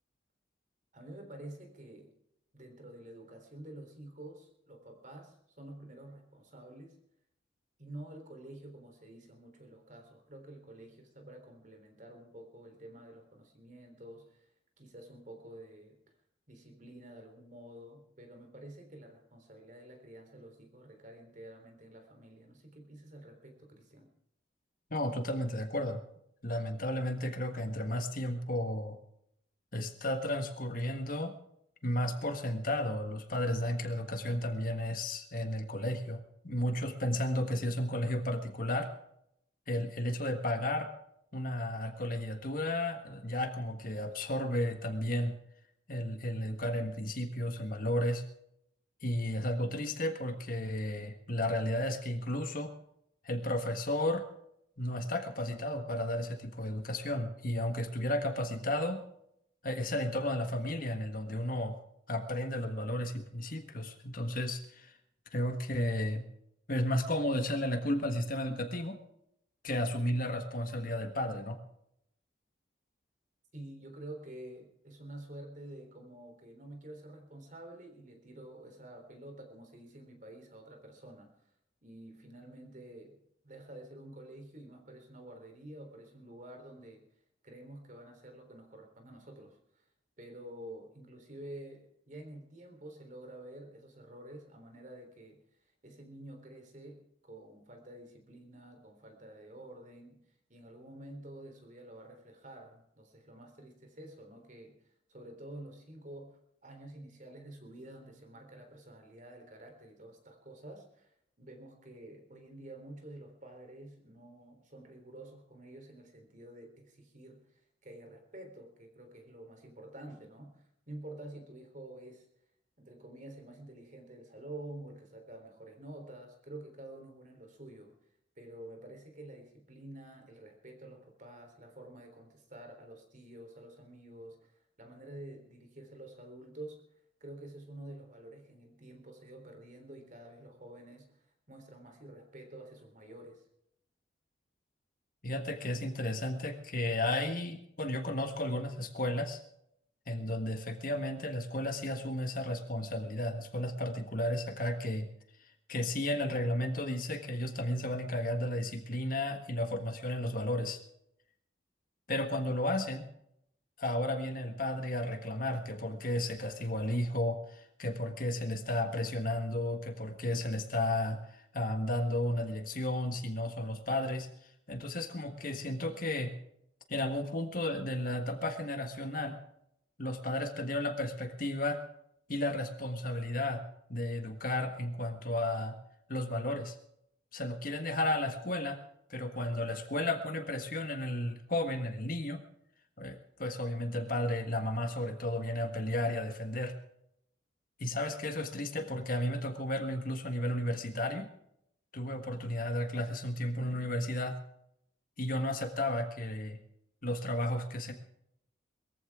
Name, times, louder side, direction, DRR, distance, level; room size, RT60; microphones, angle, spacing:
voice 1, 0.9-2.1 2.5-7.0 7.8-14.5 14.8-16.0 16.5-24.1 73.5-81.3 81.8-83.2 83.4-87.0 87.4-89.8 90.2-95.4 95.8-100.2 100.5-104.8 105.1-122.3 122.8-127.9 128.4-136.8 137.2-143.4, right 1 dB, 45° right, 5 dB, 3.6 m, -49 dB
voice 2, 24.9-26.0 26.4-29.0 29.7-31.3 31.8-38.9 39.7-40.9 41.3-45.3 45.9-48.2 49.0-52.7 53.2-54.2 54.8-59.0 59.6-61.7 62.1-64.9 65.3-66.2 66.7-69.0 69.6-71.6 145.2-149.4 150.1-155.1 155.7-160.8 162.1-163.0 163.8-174.3 174.7-176.3 176.9-179.4 180.0-181.8 182.3-183.6 183.9-185.8 186.1-186.7 187.3-188.8 189.1-192.4 193.0-196.7 197.8-201.3 201.9-204.4 205.2-206.6 207.0-207.9, left 1 dB, 50° left, 6 dB, 1.6 m, -33 dB
21.5 x 15.0 x 3.7 m, 0.74 s
head